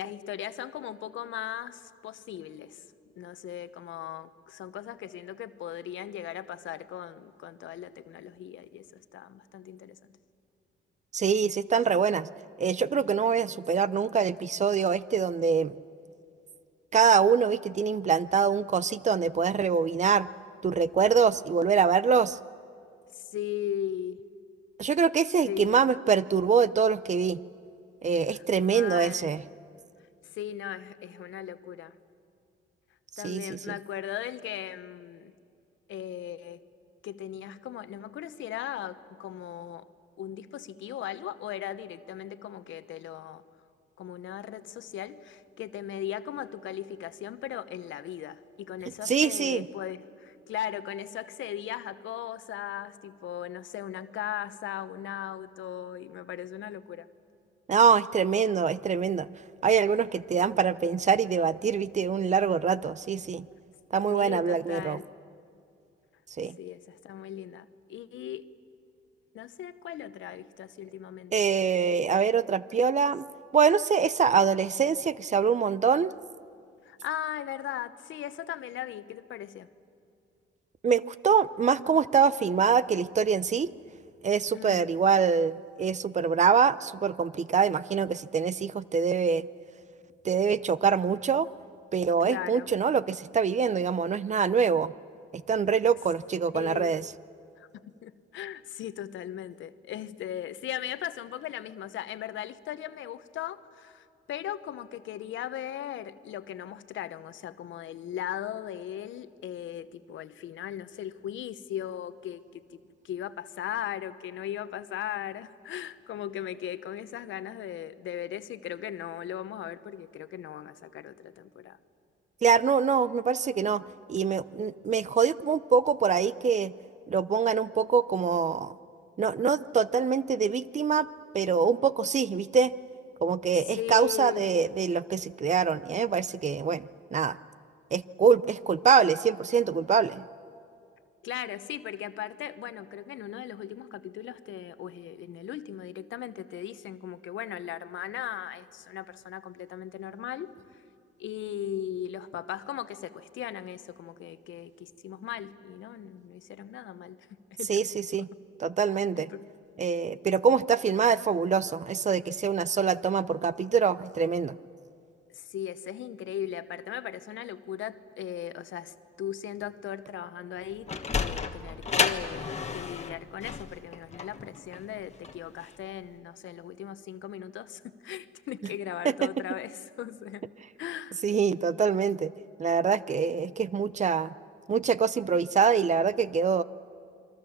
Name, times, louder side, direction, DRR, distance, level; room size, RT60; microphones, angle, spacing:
voice 1, 0.0-2.8 3.2-10.0 23.2-24.2 25.4-25.9 28.3-29.3 30.3-31.9 33.2-35.3 35.9-36.6 37.0-39.9 40.2-43.4 44.0-57.1 64.1-65.0 66.6-68.5 69.3-71.4 76.8-79.7 84.5-84.9 92.2-92.7 96.5-97.0 97.6-112.8 113.0-121.8 133.5-134.5 141.2-150.5 151.2-157.8 159.1-159.5 165.3-170.9 171.2-180.5 180.8-181.2, left 11 dB, 75° left, 13 dB, 1.0 m, -38 dB
voice 2, 11.1-12.3 12.6-15.7 16.9-20.3 20.6-22.4 24.8-27.4 28.0-29.4 33.2-33.7 49.1-49.7 57.7-59.3 59.6-63.5 63.9-65.0 66.4-66.6 71.3-73.2 73.5-76.1 80.8-83.7 84.2-85.5 85.8-89.5 90.2-91.5 91.9-94.9 95.5-97.0 122.4-123.8 124.1-126.7 127.1-128.7 129.2-131.1 131.3-132.7 133.2-137.4 137.9-140.2 157.7-158.3 158.6-159.3 159.8-164.6 179.0-179.1 181.2-182.3 182.6-184.3 184.7-186.6, right 6 dB, 35° right, 18 dB, 0.6 m, -24 dB
Sliding door, 170.6-175.8, left 5 dB, 35° left, 1.3 m, -31 dB
28.0 x 23.5 x 7.2 m, 2.4 s
cardioid pair, 90°, 20 cm